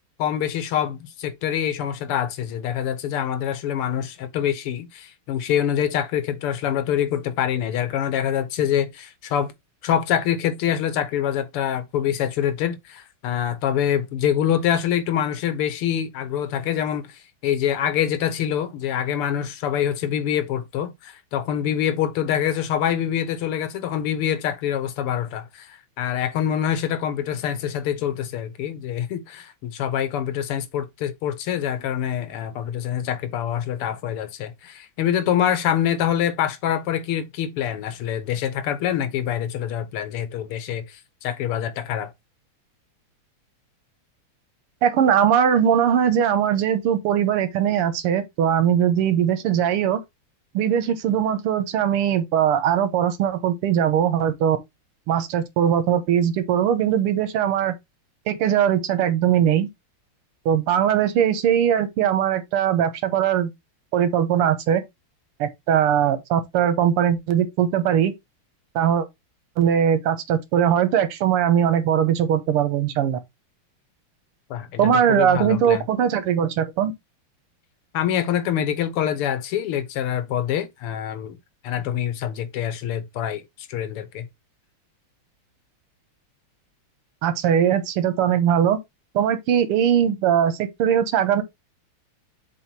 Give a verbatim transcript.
কম বেশি সব সেক্টরে এই সমস্যাটা আছে, যে দেখা যাচ্ছে যে আমাদের আসলে মানুষ এত বেশি এবং সেই অনুযায়ী চাকরির ক্ষেত্রে আসলে আমরা তৈরি করতে পারি না, যার কারণে দেখা যাচ্ছে যে সব সব চাকরির ক্ষেত্রে আসলে চাকরির বাজারটা খুবই স্যাচুরেটেড। তবে যেগুলোতে আসলে একটু মানুষের বেশি আগ্রহ থাকে, যেমন এই যে আগে যেটা ছিল, যে আগে মানুষ সবাই হচ্ছে বিবিএ পড়তো, তখন বিবিএ পড়তে দেখা গেছে সবাই বিবিএ তে চলে গেছে, তখন বিবিএ এর চাকরির অবস্থা বারোটা। আর এখন মনে হয় সেটা কম্পিউটার সায়েন্সের সাথেই চলতেছে আর কি, যে সবাই কম্পিউটার সায়েন্স পড়তে পড়ছে, যার কারণে কম্পিউটার সায়েন্সের চাকরি পাওয়া আসলে টাফ হয়ে যাচ্ছে। এমনিতে তোমার সামনে তাহলে পাশ করার পরে কি কি প্ল্যান, আসলে দেশে থাকার প্ল্যান নাকি বাইরে চলে যাওয়ার প্ল্যান, যেহেতু দেশে চাকরির বাজারটা খারাপ? এখন আমার মনে হয় যে আমার যেহেতু পরিবার এখানেই আছে, তো আমি যদি বিদেশে যাইও, বিদেশে শুধুমাত্র হচ্ছে আমি আহ, আরো পড়াশোনা করতেই যাব, হয়তো মাস্টার্স করবো অথবা পিএইচডি করব, কিন্তু বিদেশে আমার থেকে যাওয়ার ইচ্ছাটা একদমই নেই। তো বাংলাদেশে এসেই আর কি আমার একটা ব্যবসা করার পরিকল্পনা আছে। একটা সফটওয়্যার কোম্পানি যদি খুলতে পারি, তাহলে কাজ টাজ করে হয়তো এক সময় আমি অনেক বড় কিছু করতে পারবো ইনশাল্লাহ। বাহ, এটা তো তোমার খুবই আহ, ভালো তুমি তো প্ল্যান। কোথায় চাকরি করছো এখন? আমি এখন একটা মেডিকেল কলেজে আছি লেকচারার পদে, অ্যানাটমি সাবজেক্টে আসলে পড়াই স্টুডেন্টদেরকে। আচ্ছা, এ সেটা তো অনেক ভালো। তোমার কি এই সেক্টরে হচ্ছে আগামী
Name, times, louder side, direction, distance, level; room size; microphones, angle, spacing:
voice 1, 0.2-9.5 9.8-42.1 74.5-75.8 77.9-81.4 81.6-83.4 83.7-84.3, left 9 dB, 85° left, 1.8 m, -25 dB
voice 2, 44.8-50.0 50.5-54.6 55.1-57.7 58.3-59.7 60.5-63.5 63.9-64.8 65.4-68.1 68.8-69.1 69.6-73.2 74.8-76.9 87.2-88.8 89.2-91.4, right 9 dB, 85° right, 1.9 m, -20 dB
7.0 x 3.0 x 4.6 m
omnidirectional pair, 2.4 m